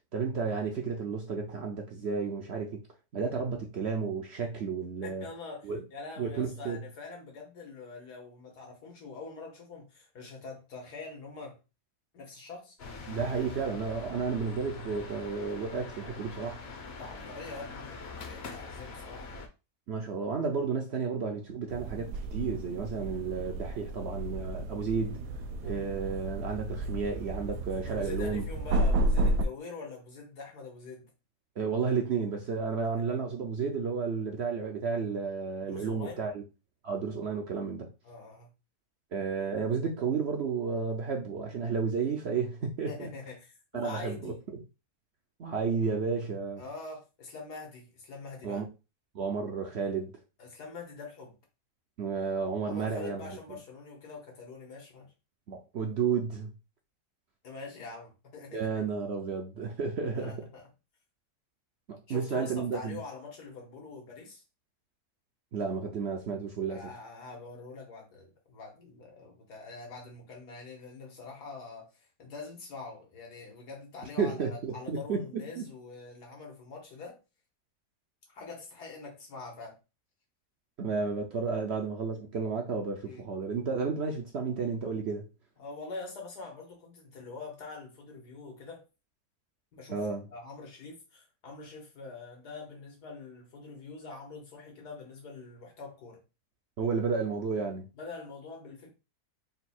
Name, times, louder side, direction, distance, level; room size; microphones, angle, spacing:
voice 1, 0.1-2.8 3.1-5.3 5.6-5.8 6.2-6.8 13.1-16.6 19.9-25.2 25.6-28.4 31.6-36.4 36.8-37.9 39.1-43.1 43.7-44.6 45.4-46.6 48.4-48.7 49.1-50.2 52.0-53.4 55.5-56.5 58.5-60.5 61.9-63.0 65.5-66.9 74.2-75.6 80.8-85.3 89.9-90.3 96.8-97.9, right 5 dB, 60° right, 0.7 m, -32 dB
voice 2, 5.0-11.6 12.1-12.8 16.8-19.3 22.9-23.1 25.6-25.9 27.9-31.1 32.8-32.9 35.6-36.2 38.0-38.5 42.9-44.4 46.6-48.6 50.4-51.4 52.7-55.1 57.4-58.8 60.1-60.7 62.1-64.4 66.7-77.2 78.3-79.8 83.1-83.3 85.6-88.8 89.7-90.0 90.3-96.2 98.0-98.9, left 4 dB, 85° left, 1.9 m, -44 dB
sound 1, 12.8-19.5, left 4 dB, 50° left, 0.9 m, -43 dB
sound 2, 21.7-29.4, right 1 dB, 90° right, 1.1 m, -32 dB
4.1 x 2.3 x 4.2 m
omnidirectional pair, 1.7 m